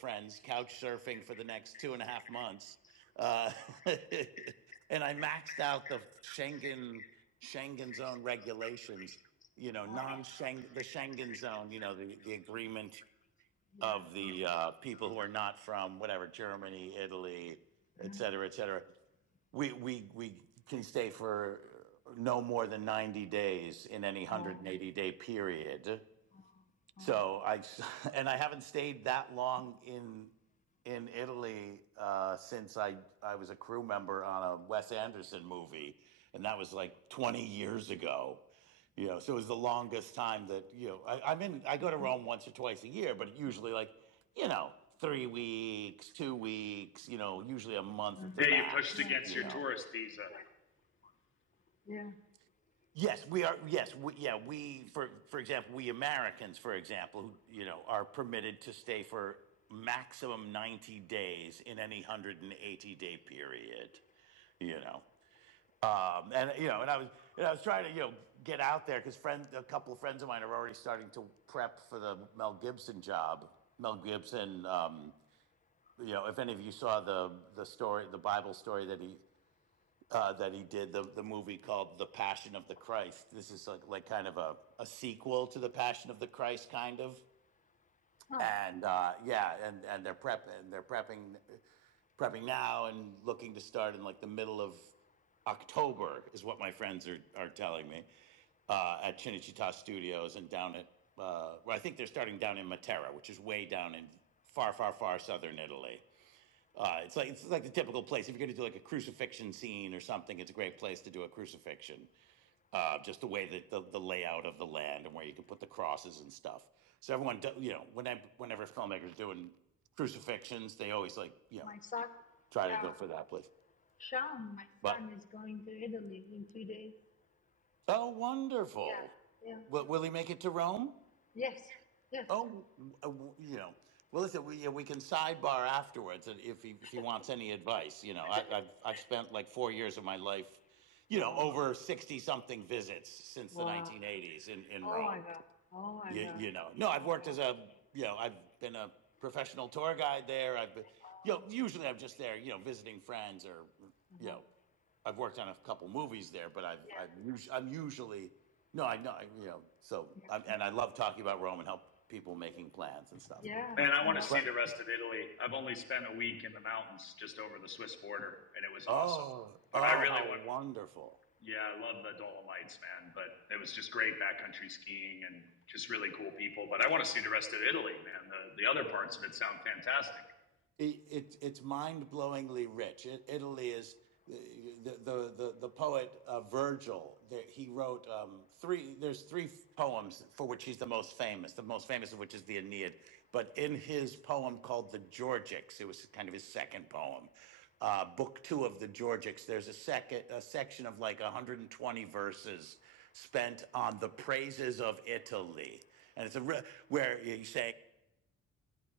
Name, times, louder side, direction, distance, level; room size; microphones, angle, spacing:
voice 1, 0.0-4.3 4.9-7.0 7.4-9.2 9.6-13.0 13.8-17.6 18.0-18.8 19.5-20.4 20.7-26.0 27.0-30.3 30.9-43.9 44.4-44.7 45.0-48.7 49.3-49.6 52.9-59.4 59.7-63.9 64.3-65.0 65.4-73.5 73.8-75.1 76.0-79.2 80.1-87.2 88.4-91.6 92.2-94.9 95.5-100.9 101.2-104.2 104.5-106.4 106.7-112.1 112.7-116.6 117.0-119.6 120.0-121.7 122.5-123.5 124.8-125.0 127.9-129.1 129.7-130.9 132.3-133.7 134.1-140.5 140.9-145.2 146.1-148.9 149.2-150.9 151.2-153.9 154.2-154.4 155.0-158.3 158.7-161.8 162.1-163.4 164.3-164.4 168.9-171.2 180.8-183.9 184.3-207.7, right 13 dB, 90° right, 0.5 m, -39 dB
voice 2, 4.1-4.5 5.3-6.0 6.5-7.1 7.8-8.0 8.4-8.7 9.0-9.2 9.8-10.5 10.8-10.9 11.3-11.9 12.2-12.3 13.7-14.4 15.0-15.1 18.0-18.2 24.3-24.7 26.3-26.6 27.0-27.1 41.8-42.1 48.2-48.3 48.9-49.5 50.3-50.4 51.0-51.1 51.9-52.2 88.3-88.5 121.6-122.1 122.6-122.9 124.0-126.9 128.8-129.0 129.4-129.7 131.3-131.7 132.1-132.3 136.8-137.0 138.9-139.0 141.1-141.4 143.5-143.9 144.8-145.4 145.7-146.5 147.0-147.3 151.0-151.3 154.1-154.4 156.8-157.0 162.5-162.6 163.4-164.3, left 4 dB, 25° left, 0.9 m, -44 dB
voice 3, 48.4-50.3 163.8-169.2 169.7-170.4 171.4-180.2, left 6 dB, 40° left, 1.4 m, -36 dB
16.0 x 9.0 x 4.8 m
cardioid pair, 90°, 30 cm